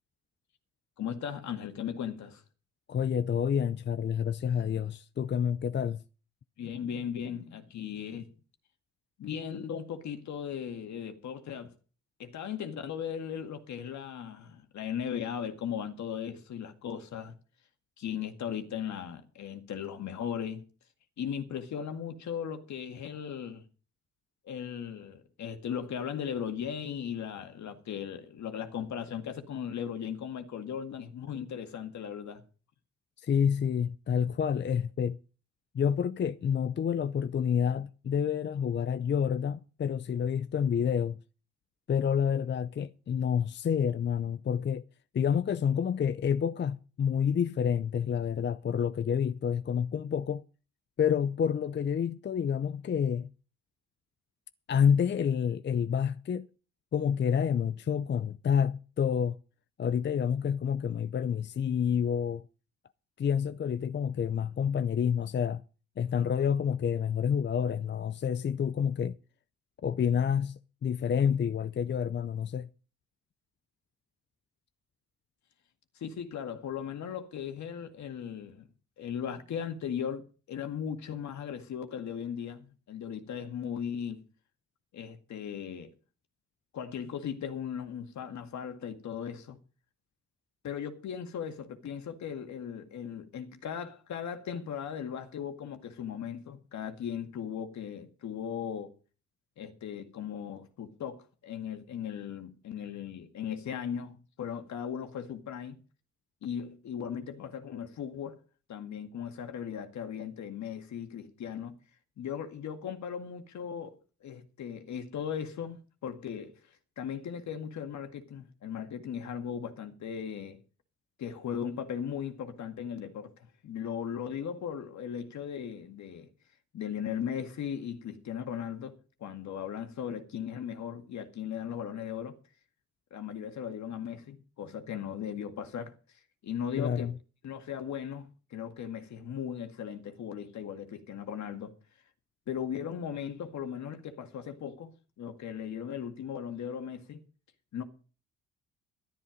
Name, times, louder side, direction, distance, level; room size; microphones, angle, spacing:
voice 1, 1.0-2.4 6.6-8.3 9.2-11.7 12.2-17.3 18.0-20.6 21.2-23.6 24.5-32.4 76.0-78.7 79.0-84.2 84.9-85.9 86.7-89.6 90.6-98.9 99.6-105.8 106.4-108.4 108.7-111.7 112.2-114.0 114.2-116.5 117.0-120.6 121.2-126.3 126.7-128.9 129.2-132.4 133.1-136.0 136.4-137.1 137.4-141.7 142.5-147.2 147.7-147.8, left 8 dB, 65° left, 2.1 m, -37 dB
voice 2, 2.9-6.0 33.2-35.2 35.7-41.2 41.9-44.8 45.1-50.4 51.0-53.3 54.7-56.5 56.9-59.4 59.8-62.4 63.2-65.6 66.0-69.2 69.8-72.7 136.8-137.1, left 8 dB, 35° left, 0.6 m, -28 dB
12.5 x 11.0 x 5.1 m
cardioid pair, 90°, 30 cm